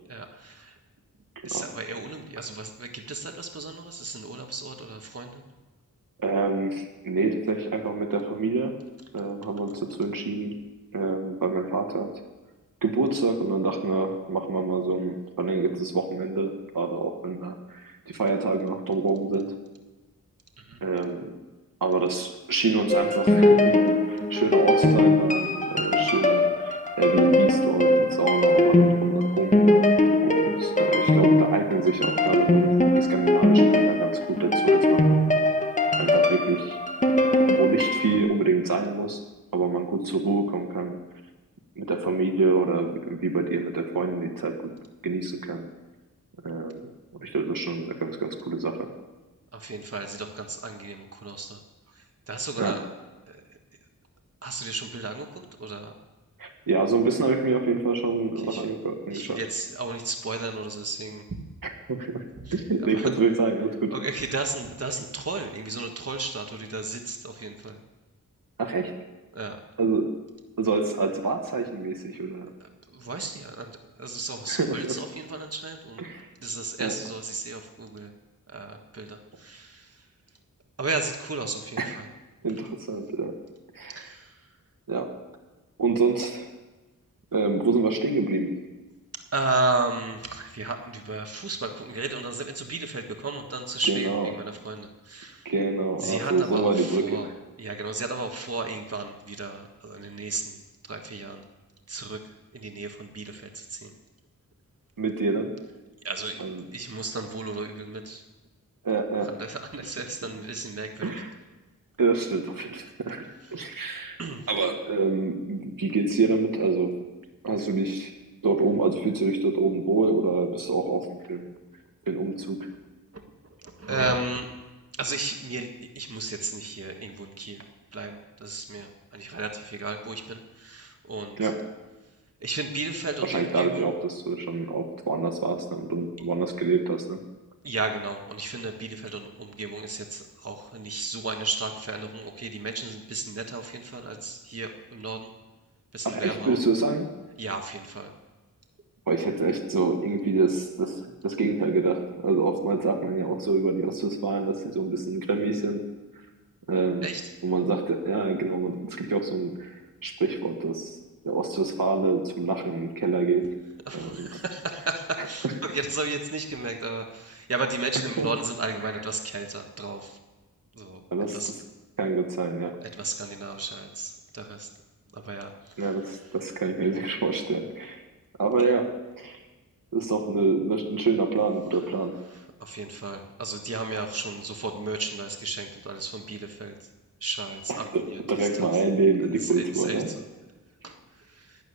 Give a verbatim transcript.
Ja. Ist Genau. aber eher unüblich. Also was, gibt es da etwas Besonderes? Ist es ein Urlaubsort oder Freunde? Ähm, nee, tatsächlich einfach mit der Familie. Ähm, haben wir uns dazu entschieden, ähm, weil mein Vater hat Geburtstag und dann dachten wir, machen wir mal so ein verlängertes Wochenende, gerade auch wenn äh, die Feiertage noch drumherum sind. Ähm, aber das schien uns einfach eine schöne Auszeit, äh, schöne Airbnbs dort mit Sauna und allem drum und dran. Und äh, ich glaube, da eignen sich auch gerade die skandinavischen Länder ganz gut dazu, dass man einfach wirklich, wo nicht viel unbedingt sein muss, aber man gut zur Ruhe kommen kann mit der Familie oder wie bei dir mit der Freundin die Zeit gut genießen kann. Ähm, und ich glaube, das ist schon eine ganz, ganz coole Sache. Auf jeden Fall, sieht doch ganz angenehm und cool aus da. Da hast du sogar, Ja. hast du dir schon Bilder angeguckt? Oder Ja, so ein bisschen habe ich mir auf jeden Fall schon ich, was ich, ich will angeschaut. jetzt auch nicht spoilern oder so, deswegen. Nee, Aber kannst du nicht sagen, alles gut. okay, okay, da ist ein, da ist ein Troll, irgendwie so eine Trollstatue, die da sitzt, auf jeden Fall. Ach echt? Ja, Also, also als, als Wahrzeichen mäßig, oder? weiß nicht, also es ist auch aus Holz auf jeden Fall anscheinend und das ist das erste so, Ja. was ich sehe auf Google äh, Bilder. Aber ja, sieht cool aus auf jeden Fall. Interessant, ja. Ja. Und sonst, ähm, wo sind wir stehen geblieben? Ähm, wir hatten über Fußball gucken geredet und dann sind wir zu Bielefeld gekommen und dann zu Schweden wegen meiner Genau, Freundin. genau. Sie Ach hat so, aber so auch war die Brücke. vor, ja genau, sie hat aber auch vor, irgendwann wieder, also in den nächsten drei, vier Jahren, zurück in die Nähe von Bielefeld zu ziehen. Mit dir dann? Also Also, ich muss dann wohl oder übel mit. ja, ja. Anders, anders wäre es dann ein bisschen merkwürdig. Ja, das stimmt auf jeden Fall. Aber ähm, wie geht's dir damit? Also, hast du dich dort oben, also fühlst du dich dort oben wohl oder bist du auch offen für, für den Umzug? Ähm, also ich, mir, ich muss jetzt nicht hier irgendwo in Kiel bleiben. Das ist mir eigentlich relativ egal, wo ich bin. Und Ja, ich finde Bielefeld und wahrscheinlich dadurch Umgebung, auch, dass du schon auch woanders warst, ne, und woanders gelebt hast, ne? ja genau. Und ich finde Bielefeld und Umgebung ist jetzt auch nicht so eine starke Veränderung. Okay, die Menschen sind ein bisschen netter auf jeden Fall als hier im Norden. Bisschen Ach echt, wärmer. würdest du es sagen? Ja, auf jeden Fall. Boah, ich hätte echt so irgendwie das, das, das Gegenteil gedacht. Also oftmals sagt man ja auch so über die Ostwestfalen, dass sie so ein bisschen grimmig sind. Ähm, Echt? wo man sagt, ja genau, und es gibt ja auch so ein Sprichwort, dass der Ostwestfale zum Lachen in den Keller geht. Und Okay, das habe ich jetzt nicht gemerkt, aber ja, aber die Menschen im Norden sind allgemein etwas kälter drauf. So ja, das, etwas, das kann gut sein, ja. etwas skandinavischer als der Rest. Aber ja. Ja, das, das kann ich mir nicht vorstellen. Aber ja, das ist auch eine, eine, ein schöner Plan, ein guter Plan. Auf jeden Fall. Also die haben ja auch schon sofort Merchandise geschenkt und alles von Bielefeld. Schals, ab hier, dies, Direkt mal das. einleben in die Ist, ist Kultur, echt so. ne?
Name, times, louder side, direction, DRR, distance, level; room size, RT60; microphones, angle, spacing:
voice 1, 0.1-0.5 1.4-5.3 49.6-51.6 52.3-52.8 54.4-55.3 55.6-55.9 58.5-58.6 59.4-61.2 63.9-67.7 69.3-69.6 73.0-73.7 74.0-76.0 76.4-78.1 78.5-79.2 79.4-79.7 80.8-81.8 84.0-84.1 89.3-94.1 94.6-95.3 96.0-96.7 97.0-97.2 97.6-100.4 100.9-101.4 101.9-102.2 102.5-103.4 103.8-103.9 106.0-106.4 106.7-108.2 109.5-111.1 114.2-114.4 123.8-124.5 125.0-125.7 126.0-127.6 127.9-130.4 130.6-131.4 132.4-133.7 137.6-145.3 145.9-146.5 147.4-148.1 157.0-157.1 163.9-165.4 165.7-170.0 170.8-171.0 171.4-171.5 173.0-174.7 175.3-175.5 182.6-186.7 187.2-187.9 189.9-190.0 190.8-190.9, right 3 dB, 45° right, 4 dB, 1.6 m, -33 dB
voice 2, 6.2-8.8 9.1-10.6 10.9-12.2 12.8-19.5 20.8-21.3 21.8-29.6 30.2-35.1 36.0-36.8 37.5-39.2 39.5-41.0 41.8-44.7 45.0-45.7 46.4-46.8 47.1-48.9 52.5-52.9 56.4-59.5 61.6-62.2 62.5-64.0 68.6-68.9 69.8-70.1 70.6-72.5 74.5-75.0 76.0-76.3 76.8-77.0 81.8-82.0 82.4-83.3 83.7-84.1 84.9-85.1 85.8-86.5 87.3-88.5 93.8-94.3 95.4-97.3 105.0-105.5 106.4-106.6 108.8-109.4 110.2-110.3 111.0-111.3 112.0-114.2 114.5-117.0 117.4-118.1 118.4-121.5 122.1-122.7 131.4-131.7 133.2-137.2 146.0-147.1 149.1-155.8 156.7-157.1 157.4-159.8 160.0-161.0 161.2-163.5 163.9-164.4 165.2-165.8 167.9-168.3 168.8-169.0 171.1-171.6 172.0-172.8 175.8-178.0 178.4-179.4 179.9-182.2 187.7-190.1, right 4 dB, 75° right, 4 dB, 1.6 m, -26 dB
sound 1, 22.9-38.2, left 1 dB, 20° left, 1.4 m, -21 dB
12.0 x 9.1 x 10.0 m, 1.2 s
wide cardioid pair, 85°, 33 cm